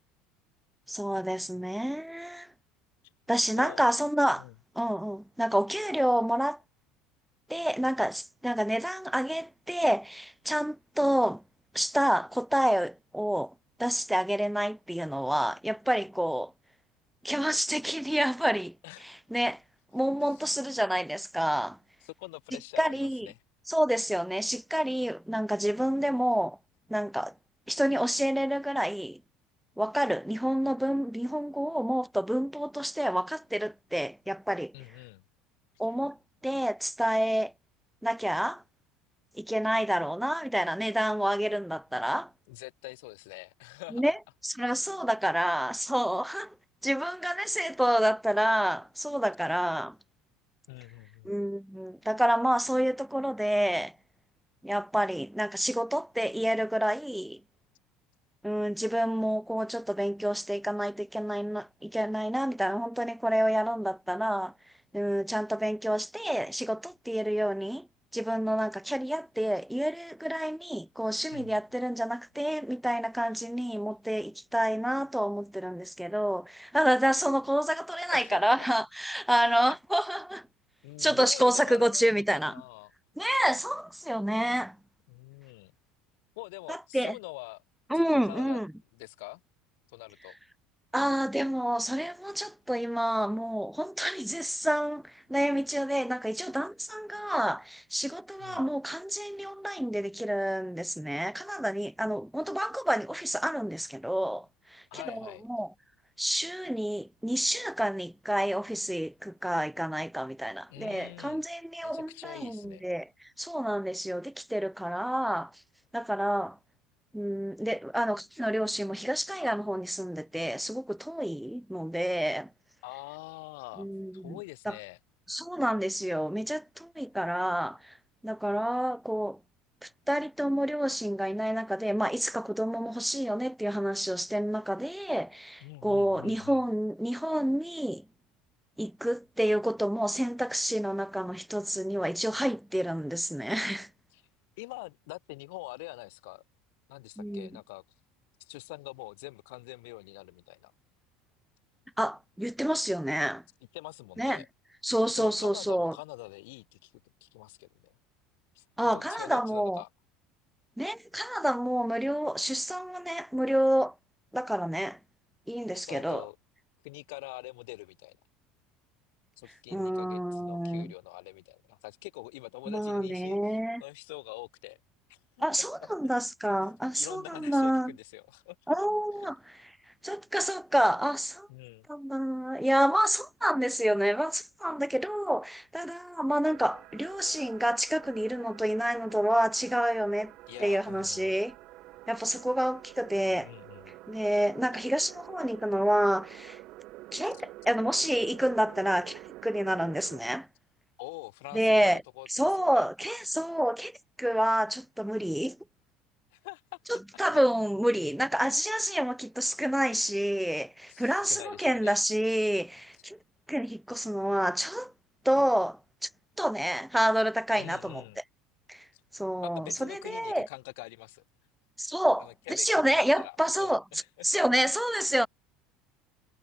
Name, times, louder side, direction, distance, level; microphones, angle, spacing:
voice 1, 0.9-2.5 3.3-4.4 4.8-6.6 7.5-11.4 11.7-13.5 13.8-16.5 17.2-18.7 19.0-19.6 19.9-21.8 22.8-23.3 23.7-26.6 26.9-27.3 27.7-29.2 29.8-34.7 35.8-36.2 36.4-37.5 38.0-38.6 39.4-42.3 43.9-44.2 44.4-46.5 46.8-50.0 51.2-53.9 54.6-57.4 58.4-64.5 64.9-67.9 68.1-80.5 81.0-82.5 83.2-84.8 86.7-87.1 87.9-88.7 90.9-104.5 104.7-105.7 106.2-113.1 113.4-115.5 115.9-116.6 117.1-122.5 123.8-124.4 124.7-124.8 125.3-127.9 128.2-129.4 129.8-138.0 138.8-143.9 147.2-147.5 152.0-153.4 154.2-154.4 154.8-155.9 158.8-159.8 160.8-163.9 164.3-165.0 165.5-166.2 169.7-170.9 172.7-173.8 175.4-177.9 178.7-179.4 180.0-181.5 181.9-190.3 190.6-191.5 192.1-193.5 194.1-196.6 197.1-200.5 201.5-202.0 202.3-205.6 206.9-213.2 213.5-214.9 215.2-216.1 216.4-218.0 218.7-218.8 219.1-220.5 221.8-223.8 224.2-225.3, equal, ahead, 0.6 m, -29 dB
voice 2, 22.0-23.4 34.7-35.2 35.9-36.0 42.5-44.1 50.7-51.3 71.3-71.5 78.1-78.6 79.4-79.8 80.8-82.9 85.1-85.7 86.4-87.6 87.9-88.6 89.0-89.4 89.9-90.4 98.4-98.6 104.9-105.5 110.7-111.4 111.8-112.8 122.8-123.9 124.1-125.0 135.6-136.6 144.1-144.2 144.6-146.4 146.9-147.8 148.4-150.7 153.7-154.5 155.2-156.9 157.2-157.9 158.5-158.6 158.9-159.9 165.7-166.4 166.8-168.2 169.4-174.8 175.1-175.4 176.0-176.1 176.4-178.6 181.5-181.9 190.5-191.3 193.3-194.0 201.0-202.9 206.3-207.0 209.9-210.1 210.9-212.0 217.6-218.2 218.9-219.0 219.4-221.2 222.2-224.3, left 26 dB, 80° left, 2.6 m, -45 dB
sound 1, 186.5-200.2, right 18 dB, 55° right, 0.8 m, -48 dB
cardioid pair, 145°, 0 cm